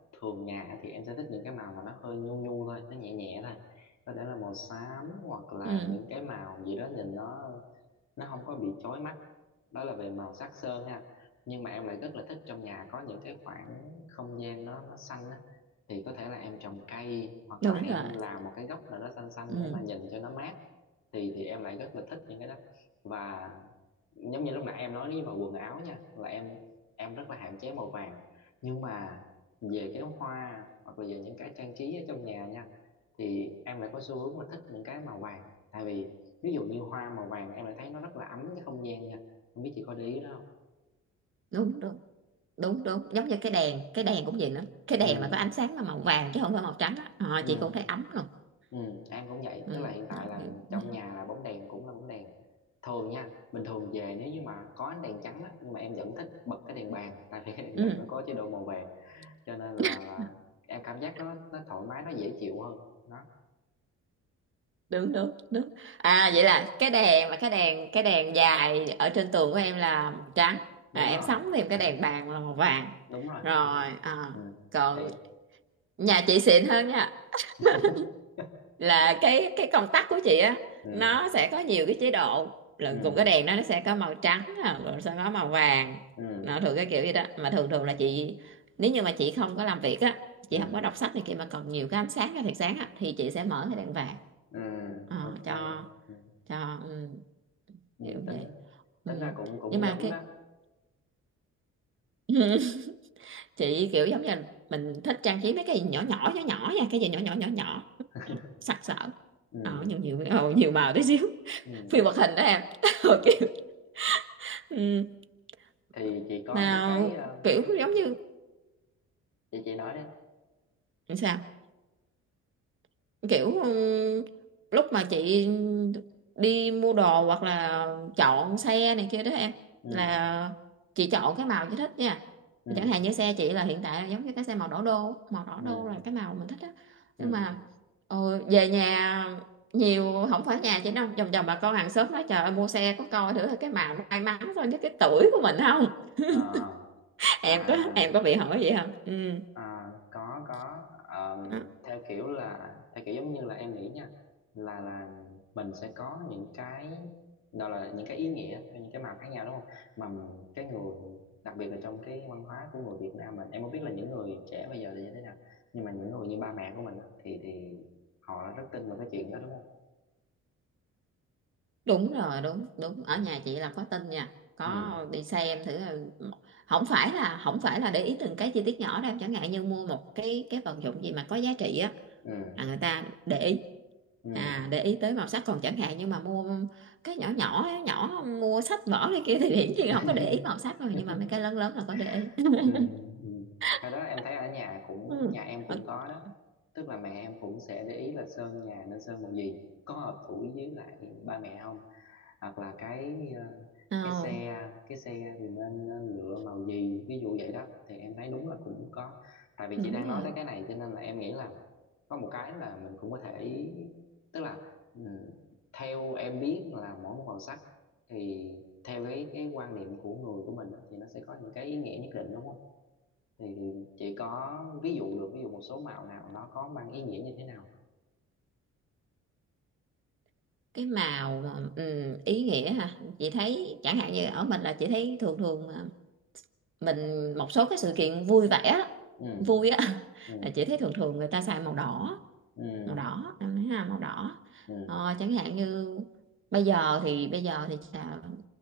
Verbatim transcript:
Thường nhạc á thì em sẽ thích những cái màu mà nó hơi nhu nhu thôi, nó nhẹ nhẹ thôi. Có thể là màu xám hoặc là Ừ. những cái màu gì đó nhìn nó nó không có bị chói mắt. Đó là về màu sắc sơn ha. Nhưng mà em lại rất là thích trong nhà có những cái khoảng không gian nó nó xanh á, thì có thể là em trồng cây hoặc là Đúng rồi. em làm một cái góc nào đó xanh xanh để mà Ừ. nhìn cho nó mát. Thì thì em lại rất là thích những cái đó. Và giống như lúc nãy em nói với vào quần áo nha, là em em rất là hạn chế màu vàng. Nhưng mà về cái hoa hoặc là về những cái trang trí ở trong nhà nha, thì em lại có xu hướng là thích những cái màu vàng. Tại vì ví dụ như hoa màu vàng em lại thấy nó rất là ấm cái không gian nha. Không biết chị có để ý đó không? Đúng đúng đúng đúng, giống như cái đèn cái đèn cũng vậy nữa, cái đèn mà có Ừ. ánh sáng là màu vàng chứ không phải màu trắng á, ờ, chị cũng Ừ. thấy ấm luôn. Ừ, em cũng vậy, tức là Ừ. hiện tại là trong nhà là bóng đèn cũng là bóng đèn thường nha. Bình thường về nếu như mà có ánh đèn trắng á, nhưng mà em vẫn thích bật cái đèn bàn, tại vì cái đèn bàn nó Ừ. có chế độ màu vàng. Cho nên là là em cảm giác nó nó thoải mái, nó dễ chịu hơn đó. Đúng đúng đúng. À vậy là cái đèn là cái đèn cái đèn dài ở trên tường của em là màu trắng, à, Đúng em rồi, sắm thêm cái đèn bàn là màu vàng. đúng rồi, đúng rồi. Rồi à, Ừ. còn Thì nhà chị xịn hơn nha, là cái cái công tắc của chị á, ừ. nó sẽ có nhiều cái chế độ, là cùng cái Ừ. đèn đó nó sẽ có màu trắng à, rồi sẽ có màu vàng, Ừ. nó thường cái kiểu gì đó. Mà thường thường là chị, nếu như mà chị không có làm việc á, chị không có Ừ. đọc sách thì khi mà còn nhiều cái ánh sáng, cái thiệt sáng á, thì chị sẽ mở cái đèn vàng. Ừ. Ờ, Ok. cho Ừ. cho ừ, Ừ. kiểu vậy. tính Ừ. tính ra cũng Nhưng cũng mà giống cái đó. chị kiểu giống như là mình thích trang trí mấy cái gì nhỏ nhỏ nhỏ nhỏ nha, cái gì nhỏ nhỏ nhỏ nhỏ sặc sỡ, ờ, Ừ. nhiều nhiều ờ, nhiều màu tí xíu, phim Ừ. hoạt hình đó em. Ok. Ừ. Thì chị có những cái Nào ờ, kiểu giống như chị chị nói đấy. sao, kiểu ừm, lúc mà chị đi mua đồ hoặc là chọn xe này kia đó em, Ừ. là chị chọn cái màu chị thích nha. Chẳng Ừ. hạn như xe chị là hiện tại là giống như cái xe màu đỏ đô, màu đỏ đô là Ừ. cái màu mình thích á. Nhưng Ừ. mà ừ, về nhà nhiều không phải nhà chị đâu, vòng vòng bà con hàng xóm nói trời ơi mua xe có coi thử cái màu nó may mắn thôi với cái tuổi của mình không. Ờ. Em có À. em có bị hỏi vậy không? Ừ. À, có có Đó. Ờm, theo kiểu là theo kiểu giống như là em nghĩ nha, là là mình sẽ có những cái đó là những cái ý nghĩa cho những cái màu khác nhau đúng không? Mà cái người đặc biệt là trong cái văn hóa của người Việt Nam mình, em không biết là những người trẻ bây giờ thì như thế nào, nhưng mà những người như ba mẹ của mình á, thì thì họ rất tin vào cái chuyện đó đúng không? Đúng rồi, đúng đúng, ở nhà chị là có tin nha, có Ừ. đi xem thử là- không phải là không phải là để ý từng cái chi tiết nhỏ đâu, chẳng hạn như mua một cái cái vật dụng gì mà có giá trị á, Ừ. là người ta để ý, à Ừ. để ý tới màu sắc. Còn chẳng hạn như mà mua cái nhỏ nhỏ nhỏ mua sách vở này kia thì hiển nhiên không có để ý màu sắc rồi, nhưng mà mấy cái lớn lớn là có để ý. Ừ. Ừ. Cái đó em thấy ở nhà cũng Ừ. nhà em cũng có đó. Tức là mẹ em cũng sẽ để ý là sơn nhà nên sơn màu gì, có hợp tuổi với lại ba mẹ không, hoặc là cái ờ, cái Ờ. xe cái xe thì nên, nên lựa màu gì, ví dụ vậy đó. Thì em thấy đúng là cũng có. Tại vì chị Đúng đang nói rồi. tới cái này cho nên là em nghĩ là có một cái là mình cũng có thể, tức là ừ, theo em biết là mỗi một màu sắc thì theo cái cái quan niệm của người của mình á, thì nó sẽ có những cái ý nghĩa nhất định đúng không? Thì, thì chị có ví dụ được ví dụ một số màu nào nó có mang ý nghĩa như thế nào? Cái màu mà, ừ, ý nghĩa hả, chị thấy chẳng hạn như ở mình là chị thấy thường thường mà mình một số cái sự kiện vui vẻ á, Ừ. vui á, là Ừ. chị thấy thường thường người ta xài màu đỏ. Màu Ừ. đỏ em thấy ha, màu đỏ. Ừ. Ờ, chẳng hạn như bây giờ thì bây giờ thì chà,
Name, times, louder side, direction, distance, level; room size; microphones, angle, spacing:
voice 1, 0.1-7.6 8.2-9.2 9.7-15.4 15.9-20.6 21.1-23.7 24.2-26.6 27.0-29.2 29.6-32.7 33.2-35.5 35.7-36.1 36.4-39.2 39.5-40.4 45.0-45.4 47.4-47.7 48.7-52.3 52.8-60.3 60.7-62.8 63.1-63.2 70.9-71.4 71.7-71.9 73.1-73.9 74.3-74.6 74.9-75.2 77.6-78.0 78.4-78.5 80.8-81.1 82.9-83.2 86.2-86.5 90.5-90.8 94.5-96.3 98.0-98.5 99.1-100.3 108.1-108.5 109.5-109.9 111.7-111.9 115.9-117.7 119.5-120.1 129.8-130.2 132.7-132.9 135.6-135.9 137.2-137.4 146.3-146.8 147.5-148.0 149.5-154.1 154.5-157.2 157.5-167.8 168.2-169.6 173.1-173.3 174.6-175.0 179.6-179.8 182.2-182.6 184.2-184.6 189.9-190.4 190.9-191.3 191.9-192.3 192.6-193.5 193.8-196.3 196.7-199.6 199.9-203.7 204.0-211.6 212.1-213.9 214.3-215.4 215.7-217.6 218.1-222.6 223.4-227.7 239.2-239.5 240.3-240.5 242.6-243.0 244.7-244.9, left 5 dB, 65° left, 3.1 m, -39 dB
voice 2, 5.6-6.0 17.6-18.1 19.5-19.8 41.5-42.0 42.6-48.3 49.7-50.8 57.7-58.0 59.8-60.3 64.9-70.6 70.9-72.9 73.4-74.4 74.7-75.1 76.0-78.1 78.8-80.6 80.9-82.5 82.8-86.0 86.4-90.2 90.5-94.2 95.1-95.8 96.5-97.2 98.0-98.4 99.1-99.3 99.7-100.1 102.3-102.9 103.2-107.8 108.7-109.1 109.6-111.6 111.9-113.5 114.0-115.1 116.5-117.1 117.4-118.2 121.1-121.5 123.2-124.3 124.7-126.0 126.4-129.6 129.9-130.5 131.0-132.2 132.7-136.7 137.2-137.6 138.1-139.4 139.7-146.6 147.2-149.5 151.5-151.6 171.9-174.3 174.6-176.4 176.7-181.9 182.6-183.6 184.3-186.7 187.0-192.9 193.6-193.8 195.1-195.3 195.7-195.8 203.9-204.4 209.8-210.3 230.7-235.9 236.8-238.9 239.4-242.2 242.9-244.4 244.9-246.0 246.5-248.4, right 7 dB, 40° right, 1.3 m, -27 dB
30.0 x 27.0 x 4.0 m
cardioid pair, 90°, 30 cm